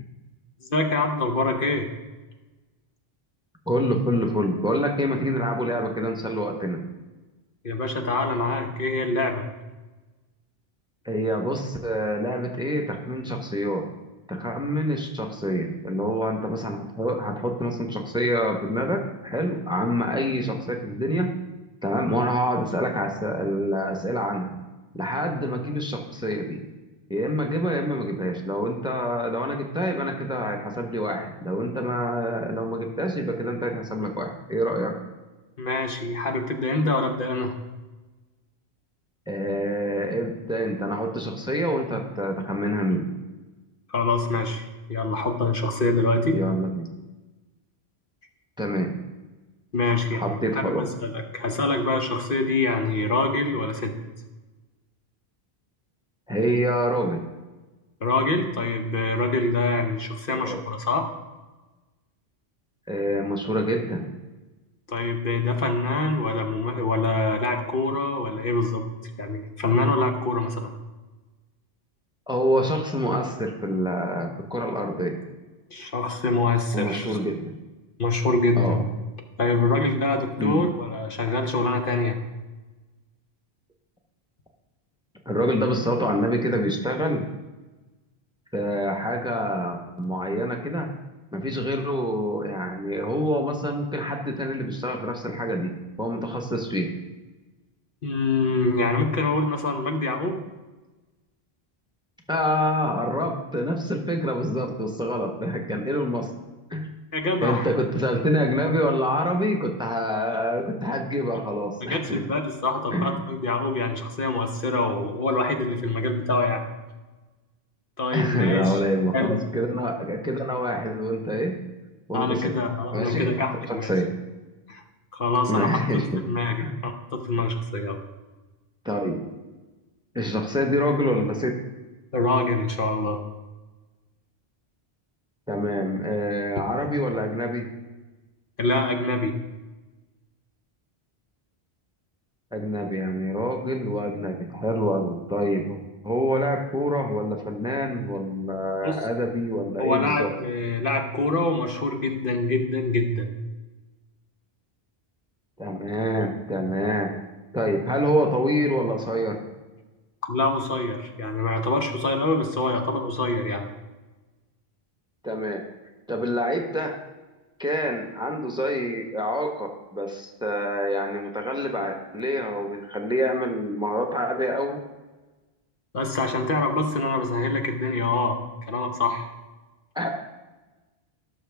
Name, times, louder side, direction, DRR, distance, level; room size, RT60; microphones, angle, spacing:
voice 1, 0.7-1.9 7.6-9.4 35.6-37.5 43.9-44.6 44.9-46.4 49.7-53.9 58.0-61.1 64.9-68.8 69.2-70.7 75.7-77.2 78.0-78.8 79.4-82.2 98.0-100.4 107.1-107.7 111.8-116.6 118.0-118.8 119.1-119.4 122.1-123.9 124.7-124.8 125.1-126.0 126.3-128.0 132.1-133.2 138.6-139.3 148.8-149.0 149.8-153.3 160.2-163.7 175.9-178.4 178.7-179.3, left 3 dB, 55° left, 4 dB, 1.1 m, -25 dB
voice 2, 3.7-6.8 11.0-13.8 14.3-21.3 21.8-24.6 24.9-26.6 27.1-35.0 39.3-43.0 46.3-46.9 48.6-48.9 50.1-50.8 56.3-57.2 60.3-60.6 62.9-64.0 72.3-75.1 76.7-77.5 78.6-78.8 80.4-80.6 85.3-87.3 88.5-90.9 91.3-95.7 96.0-96.9 102.3-106.3 106.7-106.9 107.4-112.2 112.9-113.2 118.1-121.6 122.1-122.5 122.9-124.1 125.5-126.2 126.6-126.8 128.8-129.1 130.1-131.5 135.5-137.7 142.5-145.8 146.0-150.3 155.6-157.1 157.5-159.4 165.2-165.6 166.1-166.9 167.6-174.8 179.9-180.1, equal, 5° right, 3 dB, 1.0 m, -26 dB
17.0 x 6.4 x 3.4 m, 1.2 s
omnidirectional pair, 1.1 m